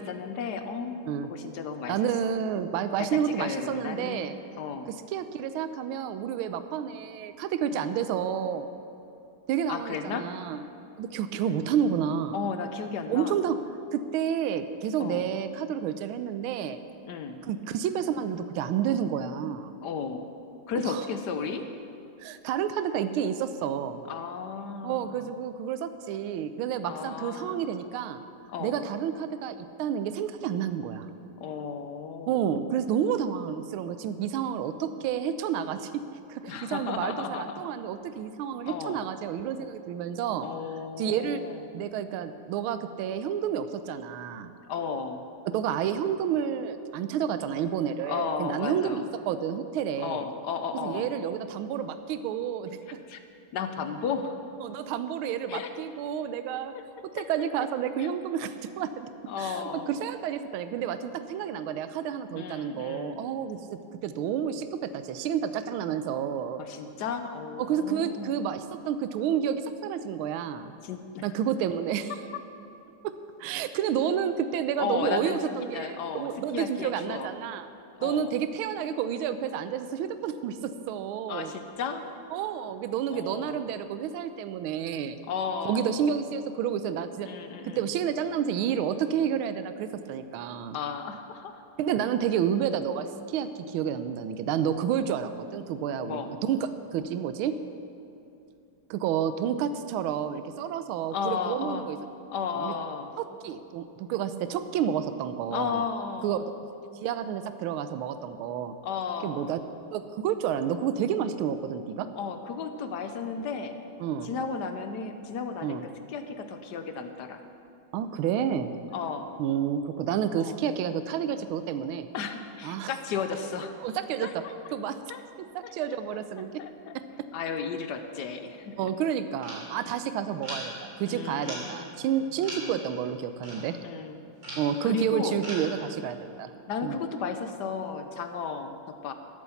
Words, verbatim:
있었는데 어 음. 그거 진짜 너무 맛있었어. 나는 마, 맛있는 것도 맛있었는데 어. 그 스키야키를 생각하면 우리 왜 막판에 카드 결제 안 돼서 되게 당황했잖아. 아, 너 기억, 기억 못하는구나. 어, 나 기억이 안 나. 엄청 당 그때 계속 어. 내 카드로 결제를 했는데 응. 그, 그 집에서만 유독 그게 안 되는 거야. 어. 그래서 어떻게 했어 우리? 다른 카드가 있긴 있었어. 아. 어, 그래가지고 그걸 썼지. 근데 막상 아. 그 상황이 되니까 어. 내가 다른 카드가 있다는 게 생각이 안 나는 거야. 어. 어. 그래서 너무 당황스러운 거야. 지금 이 상황을 어떻게 헤쳐나가지? 이 사람도 말도 잘 안 통하는데 어떻게 이 상황을 헤쳐나가지? 어. 이런 생각이 들면서 어. 얘를 내가 그러니까 너가 그때 현금이 없었잖아. 어. 너가 아예 현금을 안 찾아갔잖아 일본에를. 어, 나는 맞아. 현금이 있었거든 호텔에. 어, 어, 어, 그래서 얘를 여기다 담보로 맡기고 나 담보? 어, 너 담보로 얘를 맡기고 내가 호텔까지 가서 내 그 현금을 가져와야 돼. 어. 그 생각까지 했었다니. 근데 마침 딱 생각이 난 거야. 내가 카드 하나 더 있다는 거. 음. 어, 진짜 그때 너무 시급했다. 진짜 식은땀 짝짝 나면서. 아, 진짜? 어, 그래서 그, 그 맛있었던 그 좋은 기억이 싹 사라진 거야. 진짜? 난 그것 때문에. 근데 너는 그때 내가 어, 너무 어이없었던 게, 어, 너, 너도 지금 기억이 안 나잖아. 너는 되게 태연하게 그 의자 옆에서 앉아있어서 휴대폰 하고 있었어. 아, 진짜? 어, 너는 그 너 나름대로 그 회사 일 때문에 어. 거기도 신경이 쓰여서 그러고 있어. 나 진짜 음. 그때 시간에 짱나면서 이 일을 어떻게 해결해야 되나 그랬었다니까. 아. 근데 나는 되게 의외다. 너가 스키야키 기억에 남는다는 게. 난 너 그걸 줄 알았거든. 그거야. 어. 돈까, 그지 뭐지? 그거 돈까츠처럼 이렇게 썰어서 불에 구워 먹는 거 있었어. 어. 첫 끼. 도쿄 갔을 때 첫 끼 먹었었던 거. 어. 그거. 지하 같은 데 싹 들어가서 먹었던 거. 어. 그게 뭐다? 너 그걸 줄 알았는데? 너 그거 되게 맛있게 먹었거든, 네가? 어, 그것도 맛있었는데, 응. 지나고 나면은, 지나고 나니까 응. 스키야키가 더 기억에 남더라. 아, 그래? 어. 음, 그렇고. 나는 그 스키야키가 그 카드 결제 그것 때문에. 아. 싹 지워졌어. 어, 싹 지워졌다. 그 맛, 싹 지워져 버렸어, 그게. 아유, 일을 어째. 어, 그러니까. 아, 다시 가서 먹어야겠다. 그 집 가야 된다. 친, 친축구였던 걸로 기억하는데. 음. 어, 그 기억을 지우기 위해서 다시 가야 된다. 나는 그것도 맛있었어. 장어 덮밥.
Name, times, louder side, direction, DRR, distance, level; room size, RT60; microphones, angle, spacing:
voice 1, 0.0-2.0 3.0-4.2 4.6-4.9 9.7-10.3 12.3-13.4 15.0-15.2 17.0-17.4 19.8-20.2 20.7-21.6 24.1-25.3 26.9-27.6 28.5-28.8 31.4-32.6 36.5-37.5 38.7-39.0 40.4-41.6 44.7-45.2 48.1-49.1 50.0-51.1 53.1-53.2 53.5-54.3 55.5-55.7 56.7-56.8 58.0-58.1 59.3-59.9 62.3-63.2 66.6-68.3 70.8-71.3 74.8-75.4 75.7-77.3 78.0-78.3 81.3-82.0 83.1-83.6 85.3-86.1 87.2-87.8 90.7-91.6 96.0-96.3 101.1-101.8 102.3-103.1 105.5-106.4 108.8-109.6 112.2-113.8 114.2-117.4 118.9-119.3 120.4-120.6 122.1-123.7 124.2-124.3 125.1-125.2 125.6-125.7 126.6-127.0 127.3-128.9 131.1-132.0 133.8-134.2 134.8-135.4 136.7-139.1, left 6 dB, 65° left, 7 dB, 1.1 m, -34 dB
voice 2, 1.9-4.3 4.9-8.7 9.5-10.6 11.0-12.3 13.1-13.6 13.9-16.8 17.4-19.7 20.7-21.0 22.2-24.0 24.8-28.2 28.6-31.1 32.3-36.0 36.3-40.5 41.0-41.4 41.7-44.5 45.5-50.3 50.7-52.8 54.6-56.7 57.1-59.1 59.4-66.6 67.6-70.7 71.2-72.1 73.0-73.1 73.4-77.7 78.0-81.5 82.3-85.2 85.6-87.3 87.6-90.8 91.8-97.6 98.9-102.0 102.5-102.7 103.2-105.8 106.2-106.4 107.0-108.7 109.2-109.6 109.9-112.1 114.0-114.3 115.6-115.8 117.9-118.7 119.4-122.1 122.6-122.9 123.8-124.3 124.7-125.0 125.5-126.6 126.9-127.0 128.8-133.8 134.6-136.5 136.8-137.0, right 8 dB, 75° right, 11 dB, 1.4 m, -30 dB
sound 1, 129.4-129.6 130.4-130.7 131.4-131.7 132.2-132.7 133.4-133.7 134.4-134.8 135.4-135.7, right 1 dB, 50° right, 4.1 m, -38 dB
13.0 x 8.3 x 7.0 m, 2.8 s
omnidirectional pair, 2.4 m